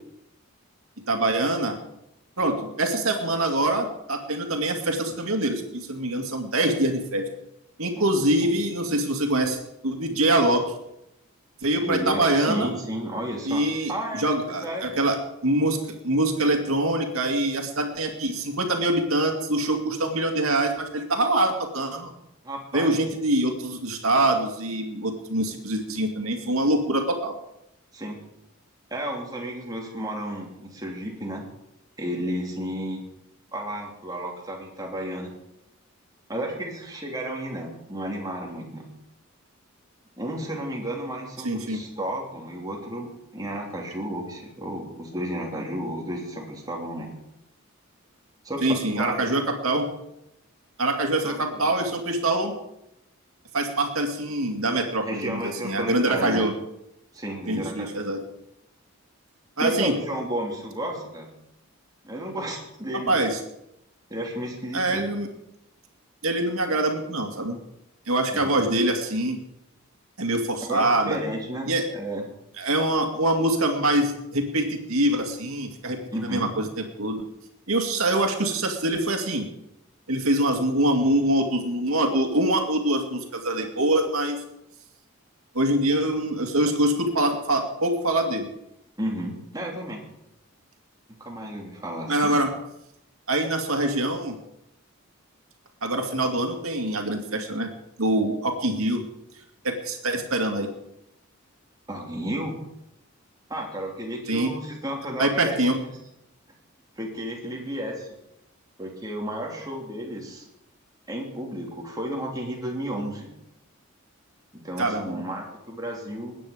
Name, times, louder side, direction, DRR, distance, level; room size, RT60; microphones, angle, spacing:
voice 1, 1.1-1.8 2.4-7.3 7.8-9.6 9.8-10.7 11.6-12.7 13.4-15.2 15.4-22.1 22.7-27.3 41.4-41.8 48.6-49.9 50.8-52.5 53.5-56.5 57.5-58.2 59.6-60.0 62.9-63.4 64.7-65.3 66.2-67.6 68.1-69.4 70.2-71.2 71.7-71.8 72.6-77.2 77.7-79.5 80.1-84.4 85.5-88.5 92.1-92.5 93.3-94.4 95.8-97.7 98.0-99.0 99.6-100.7 104.3-104.5 105.2-105.8 114.8-115.1, right 1 dB, 80° right, 4 dB, 2.3 m, -24 dB
voice 2, 11.8-15.0 22.4-23.0 27.9-28.2 28.9-31.4 32.0-33.0 33.5-35.3 36.3-38.9 40.2-47.1 48.4-49.4 51.2-51.7 55.0-56.5 57.1-58.0 59.6-61.3 62.0-63.2 64.1-65.1 68.3-68.6 70.7-72.2 76.1-76.5 89.0-90.0 91.2-92.4 101.9-102.6 103.5-105.8 107.0-108.1 108.8-110.5 111.1-113.3 114.5-116.4, right 1 dB, 15° right, 0 dB, 2.8 m, -32 dB
20.5 x 9.4 x 5.1 m, 0.84 s
head